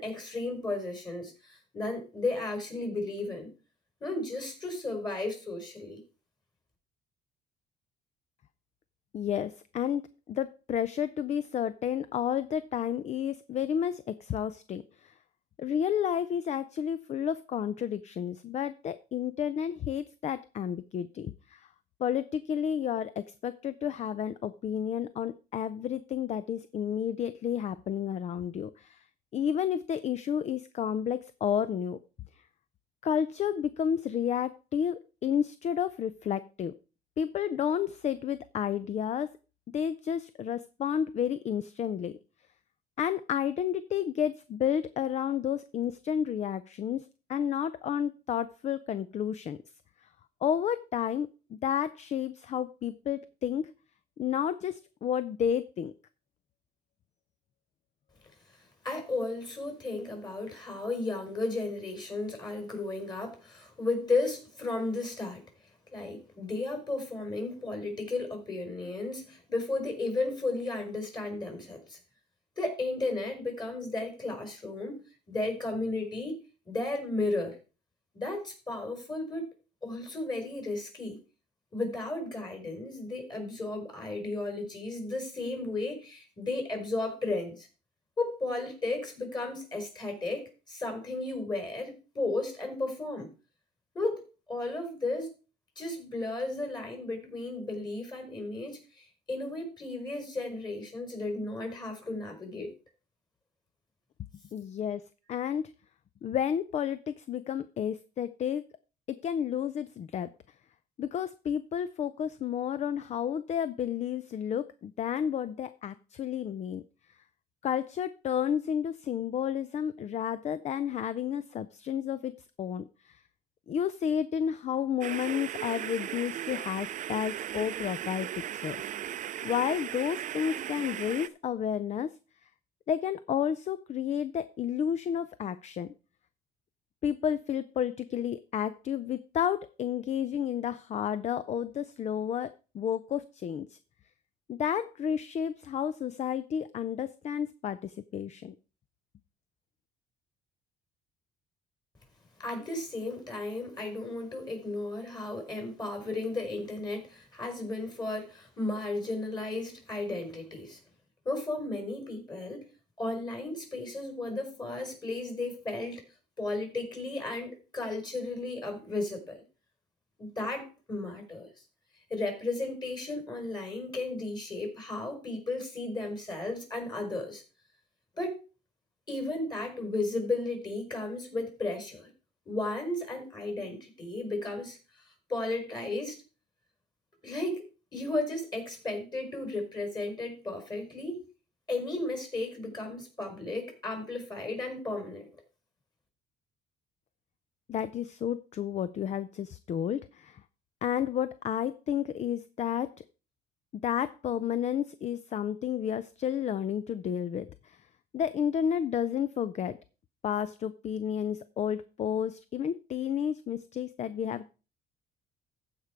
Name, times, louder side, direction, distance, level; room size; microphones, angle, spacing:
voice 1, 0.0-3.5 4.0-6.0 58.5-65.4 65.9-72.0 72.6-75.0 75.3-76.4 76.6-77.6 78.1-79.5 79.8-81.2 81.7-87.7 88.2-93.3 93.9-95.3 95.7-102.7 152.4-160.8 161.2-162.7 163.0-166.0 166.4-169.4 170.2-171.6 172.1-177.4 178.2-178.4 179.1-182.1 182.4-186.2 187.2-187.6 187.9-191.3 191.7-195.2, left 2 dB, 25° left, 5.1 m, -34 dB
voice 2, 9.1-15.1 15.6-21.7 22.0-29.0 29.3-32.0 33.0-36.7 37.2-39.3 39.7-42.2 43.0-47.0 47.3-49.6 50.4-53.7 54.2-55.9 104.5-105.0 105.3-105.7 106.2-108.6 109.1-110.3 111.0-116.8 117.6-122.3 122.6-123.2 123.7-128.3 128.5-128.8 129.4-132.1 132.9-135.9 137.0-143.8 144.5-148.5 197.7-200.4 200.8-203.0 203.8-207.8 208.1-209.8 210.2-214.5, left 9 dB, 40° left, 0.5 m, -31 dB
sound 1, 125.0-131.3, right 11 dB, 50° right, 0.5 m, -37 dB
15.0 x 5.2 x 4.6 m
cardioid pair, 110°, 17 cm